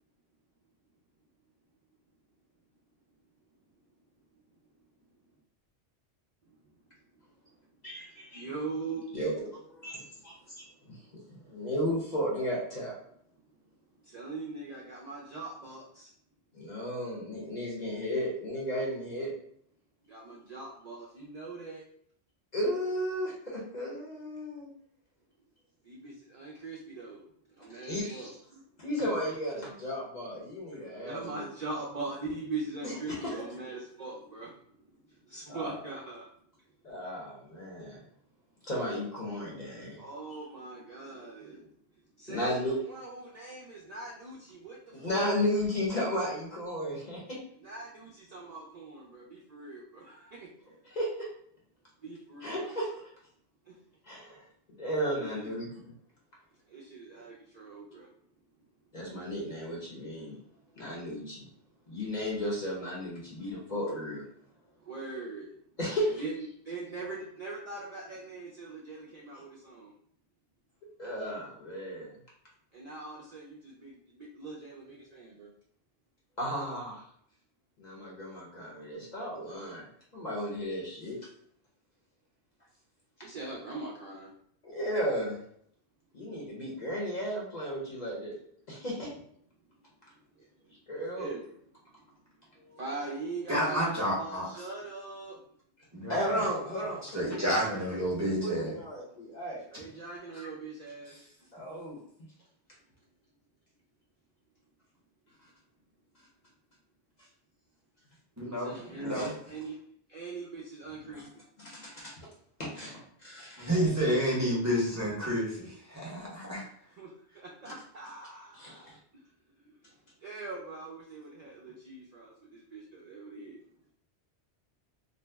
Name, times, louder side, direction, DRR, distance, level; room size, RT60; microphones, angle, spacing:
voice 1, 7.8-8.5 9.1-11.0 11.3-13.0 16.5-19.3 22.5-24.7 27.8-28.4 28.8-31.5 32.8-33.4 35.5-35.8 36.8-38.0 38.6-40.0 42.3-42.8 44.9-47.4 50.8-51.3 52.4-52.9 54.0-54.5 54.8-55.7 58.9-60.4 60.7-61.5 61.9-64.2 65.8-66.2 71.0-72.1 76.4-77.0 77.8-79.8 80.1-81.2 84.6-85.4 86.1-88.4 88.7-89.1 90.9-91.3 92.6-92.8 96.1-99.6 101.5-102.0 108.7-109.3 111.0-111.3 111.6-112.1 112.6-113.7 118.5-119.0, equal, 45° left, -4 dB, 0.8 m, -34 dB
voice 2, 8.3-9.1 14.0-16.1 20.1-21.8 25.9-27.2 27.6-28.6 31.0-34.5 35.3-36.3 40.0-41.7 42.2-44.8 45.0-45.3 47.6-50.5 52.0-52.7 53.7-53.8 55.1-55.6 56.7-58.1 64.8-65.5 66.2-66.3 66.6-69.9 72.7-75.5 83.2-84.3 91.2-91.4 92.8-95.4 99.7-101.1 108.4-109.8 110.1-111.3 117.0-117.1 117.3-118.8 120.2-123.6, right 3 dB, 50° right, -4 dB, 0.5 m, -41 dB
voice 3, 93.5-94.7 95.9-96.2 96.8-98.7 100.3-100.5 101.1-101.2 108.4-109.3 113.6-116.6, equal, 15° right, -6 dB, 0.7 m, -30 dB
2.6 x 2.1 x 3.3 m, 0.66 s
omnidirectional pair, 1.1 m